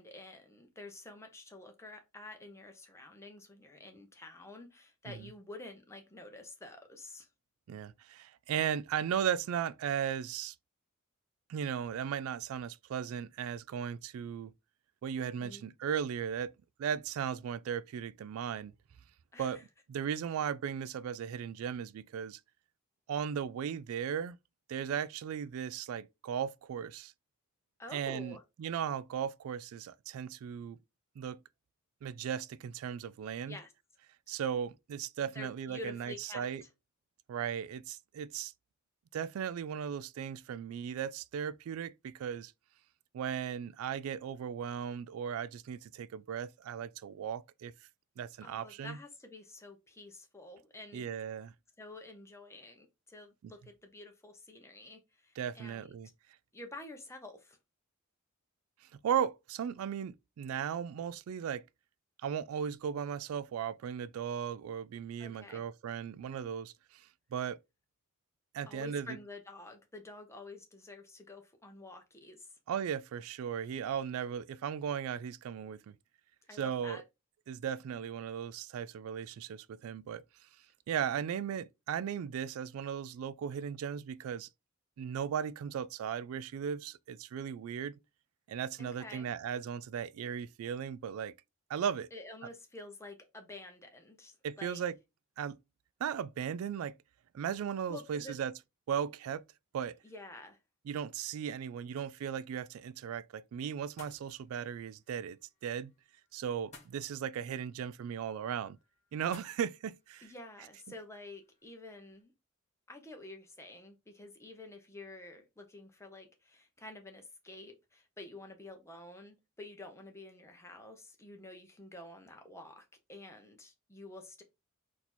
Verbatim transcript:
and there's so much to look ar at in your surroundings when you're in town that Mhm. you wouldn't, like, notice those. Yeah. And I know that's not as you know, that might not sound as pleasant as going to what you had Mhm. mentioned earlier. That that sounds more therapeutic than mine. But the reason why I bring this up as a hidden gem is because on the way there, there's actually this like golf course. And Oh. you know how golf courses tend to look majestic in terms of land. Yes. So it's They're definitely like a beautifully nice sight. kept. Right. It's it's definitely one of those things for me that's therapeutic because when I get overwhelmed or I just need to take a breath, I like to walk if that's an Oh, that option. has to be so peaceful and Yeah, so enjoying to look at the beautiful scenery, and definitely. you're by yourself. Or some I mean, now mostly like I won't always go by myself or I'll bring the dog or it'll be me and my Okay. girlfriend, one of those. But at the end Always of bring the the dog. The dog always deserves to go f on walkies. Oh yeah, for sure. He I'll never if I'm going out, he's coming with me. I love So, that. it's definitely one of those types of relationships with him, but yeah, I name it I named this as one of those local hidden gems because nobody comes outside where she lives. It's really weird, and that's another thing Okay. that adds on to that eerie feeling, but, like, I love it. It Uh, almost feels, like, abandoned, it feels like like I not abandoned, like, imagine one of those well, because places it's that's well kept, but yeah. you don't see anyone, you don't feel like you have to interact. Like me, once my social battery is dead, it's dead. So this is like a hidden gem for me all around, you know? Yeah, so, like, even I get what you're saying because even if you're looking for, like, kind of an escape, but you wanna be alone, but you don't wanna be in your house, you know you can go on that walk, and you will st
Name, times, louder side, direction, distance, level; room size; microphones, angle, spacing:
voice 1, 0.0-7.3 15.4-15.6 19.3-19.6 27.8-28.4 33.5-33.7 35.3-36.7 48.4-51.1 51.8-55.9 56.5-57.6 65.2-65.6 68.7-72.5 76.5-77.0 88.8-89.3 92.1-94.8 97.9-98.4 100.0-100.6 110.2-112.3 112.9-124.4, left 2 dB, 15° left, 0.8 m, -49 dB
voice 2, 7.7-10.5 11.5-14.5 15.0-16.5 16.8-18.7 19.4-19.6 19.9-22.4 23.1-24.4 24.7-27.1 27.9-30.8 31.2-31.4 32.0-33.6 34.3-36.6 37.3-38.5 39.1-42.5 43.1-47.7 48.2-49.0 50.9-51.5 55.4-56.1 59.0-61.6 62.2-67.6 68.5-69.2 72.7-75.8 76.5-77.0 77.5-80.2 80.9-84.5 85.0-87.9 88.5-91.3 91.7-92.1 94.4-95.0 95.4-95.6 96.0-97.0 97.3-98.5 98.9-99.4 99.7-100.0 100.9-105.9 106.3-108.8 109.1-110.3, right 8 dB, 85° right, 0.3 m, -36 dB
sound 1, 103.8-112.2, left 3 dB, 35° left, 1.7 m, -62 dB
4.2 x 2.7 x 4.3 m
head